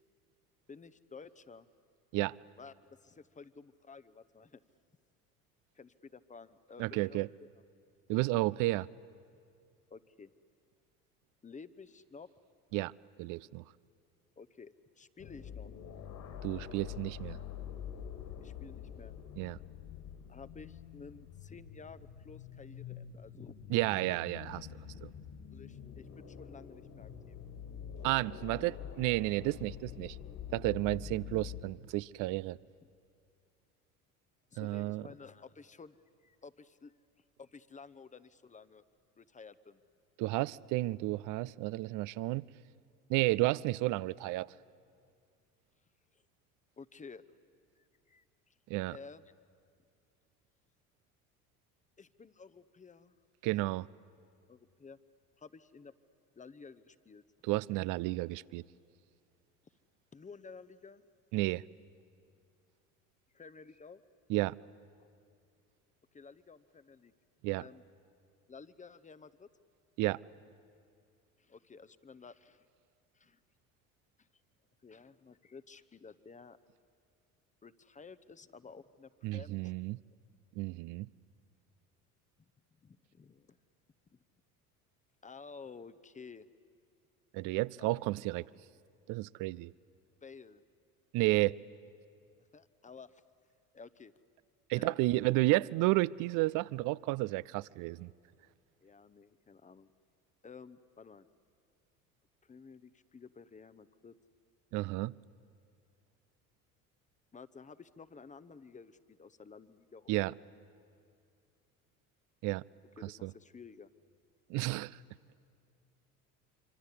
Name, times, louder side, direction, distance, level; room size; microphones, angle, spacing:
voice 1, 0.7-1.7 2.6-4.6 5.7-7.5 9.9-10.3 11.4-12.3 14.4-15.7 18.4-19.1 20.3-24.2 24.9-25.1 25.5-27.4 34.5-36.0 36.2-36.9 37.4-38.8 39.2-39.8 46.1-46.2 46.8-47.2 47.8-48.5 48.9-49.3 52.0-53.1 54.5-55.0 55.4-55.9 56.4-57.2 60.1-61.0 63.3-64.0 66.1-67.1 67.6-67.8 68.5-69.5 71.4-72.6 73.1-73.4 74.2-74.3 74.8-76.6 77.6-79.7 82.8-83.6 84.1-84.2 85.2-86.5 87.8-88.0 90.2-90.6 92.5-93.2 93.7-94.1 94.8-95.1 98.8-99.9 100.4-101.3 102.4-104.1 107.3-110.5 113.0-113.9, left 5 dB, 15° left, 0.9 m, -53 dB
voice 2, 6.8-7.3 8.1-8.9 12.7-12.9 13.2-13.6 16.4-17.4 19.4-19.6 23.7-24.6 28.0-30.2 30.5-32.6 34.6-35.0 40.2-42.5 43.1-44.5 48.7-48.9 53.4-53.9 57.5-58.6 61.3-61.6 64.3-64.5 67.4-67.6 70.0-70.2 79.2-80.0 80.6-81.1 87.3-88.4 89.1-89.7 91.1-91.5 94.7-98.1 104.7-105.1 110.1-110.3 112.4-112.6 113.2-113.3 114.5-115.0, right 20 dB, 45° right, 0.6 m, -32 dB
The evil, 15.2-31.6, left 8 dB, 50° left, 2.7 m, -46 dB
25.5 x 25.5 x 8.5 m
figure-of-eight pair, 65°, 43 cm